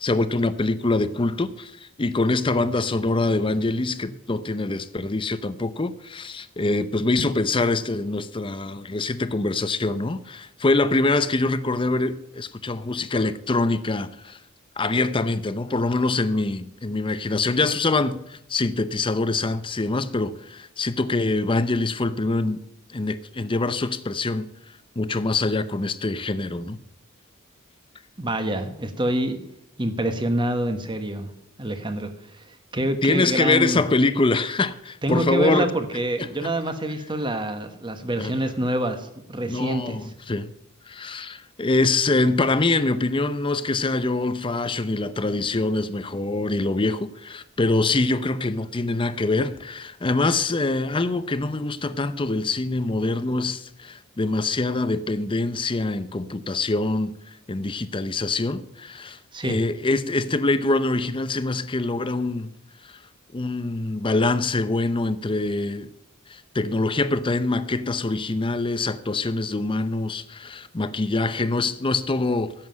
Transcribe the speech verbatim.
se ha vuelto una película de culto y con esta banda sonora de Vangelis, que no tiene desperdicio tampoco, eh, pues me hizo pensar este, en nuestra reciente conversación, ¿no? Fue la primera vez que yo recordé haber escuchado música electrónica abiertamente, ¿no? Por lo menos en mi, en mi imaginación. Ya se usaban sintetizadores antes y demás, pero siento que Vangelis fue el primero en, en, en llevar su expresión mucho más allá con este género, ¿no? Vaya, estoy impresionado en serio, Alejandro. Qué, Tienes qué que gran... ver esa película. Tengo Por que favor. verla porque yo nada más he visto las, las versiones nuevas, recientes. No, sí. Es, eh, para mí, en mi opinión, no es que sea yo old fashion y la tradición es mejor y lo viejo, pero sí, yo creo que no tiene nada que ver. Además, eh, algo que no me gusta tanto del cine moderno es demasiada dependencia en computación, en digitalización. Sí. Eh, este, este Blade Runner original se me hace que logra un, un balance bueno entre tecnología, pero también maquetas originales, actuaciones de humanos, maquillaje, no es, no es todo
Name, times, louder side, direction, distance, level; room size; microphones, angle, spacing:
voice 1, 0.0-14.4 14.8-22.6 22.9-24.5 25.0-26.8 33.0-35.7 36.2-36.3 38.2-38.5 39.5-40.5 40.9-62.5 62.8-63.0 63.3-65.9 66.3-72.5, left 2 dB, 25° left, 0.6 m, -24 dB
voice 2, 28.2-29.4 29.8-31.3 31.6-32.4 32.7-33.8 35.0-40.0 59.3-59.6, right 1 dB, 20° right, 1.2 m, -26 dB
11.0 x 7.6 x 7.5 m
head